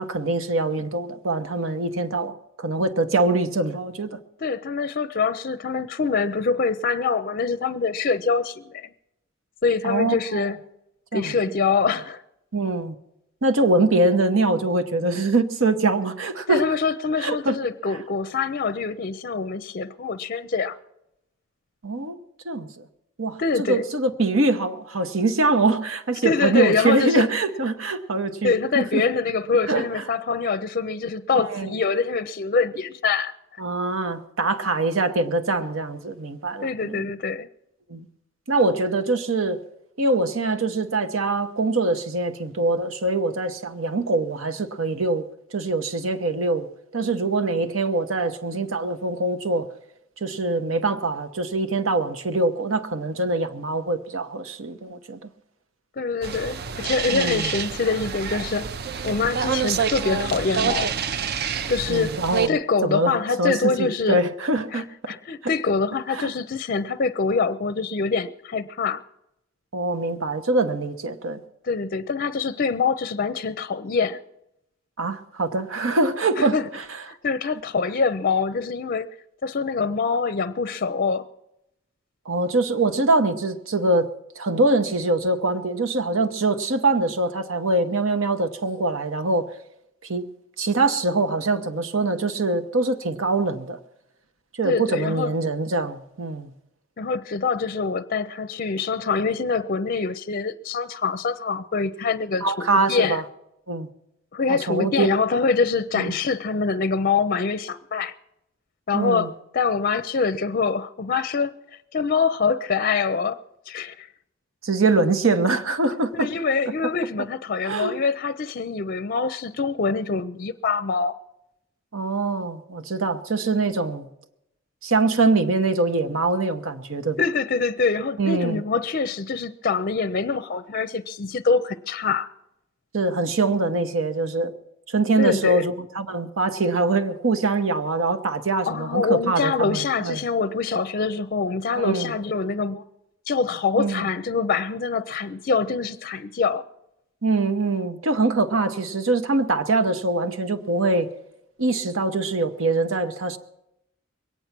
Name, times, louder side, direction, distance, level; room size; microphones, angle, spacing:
voice 1, 0.0-4.2 9.8-10.5 11.1-11.3 12.5-12.9 13.4-16.6 17.2-17.6 21.8-22.2 22.4-22.8 23.2-29.0 29.7-30.0 31.3-31.8 33.6-37.1 37.9-38.1 38.5-39.6 40.0-45.3 45.5-49.7 50.2-55.3 57.1-57.5 61.9-62.6 62.8-65.1 66.1-66.3 69.7-71.4 75.0-76.8 82.2-89.5 90.0-90.3 90.6-93.8 94.6-96.5 102.4-103.2 103.7-103.9 104.5-105.1 105.9-106.2 108.9-109.3 114.6-116.3 116.8-116.9 117.6-118.0 121.9-124.1 124.8-127.2 128.2-128.6 132.9-134.5 134.9-140.2 141.7-142.1 143.8-144.1 147.2-151.1 151.6-153.4, right 2 dB, 80° right, 1.1 m, -23 dB
voice 2, 4.4-8.9 9.6-10.6 11.1-12.2 16.5-20.7 23.4-23.8 26.2-27.3 28.4-33.3 36.6-37.5 56.0-58.7 59.0-60.9 61.7-62.2 62.5-64.2 64.7-69.0 71.6-74.2 76.4-76.6 77.2-79.1 79.4-81.3 94.6-95.3 97.0-103.2 104.3-108.1 108.9-111.5 111.9-113.4 113.7-114.1 116.1-121.2 127.2-132.3 135.2-135.6 138.6-142.8 143.3-146.7, left 4 dB, 45° left, 0.5 m, -24 dB
sound 1, 56.2-62.5, right 6 dB, 50° right, 0.5 m, -27 dB
22.0 x 9.3 x 5.9 m
head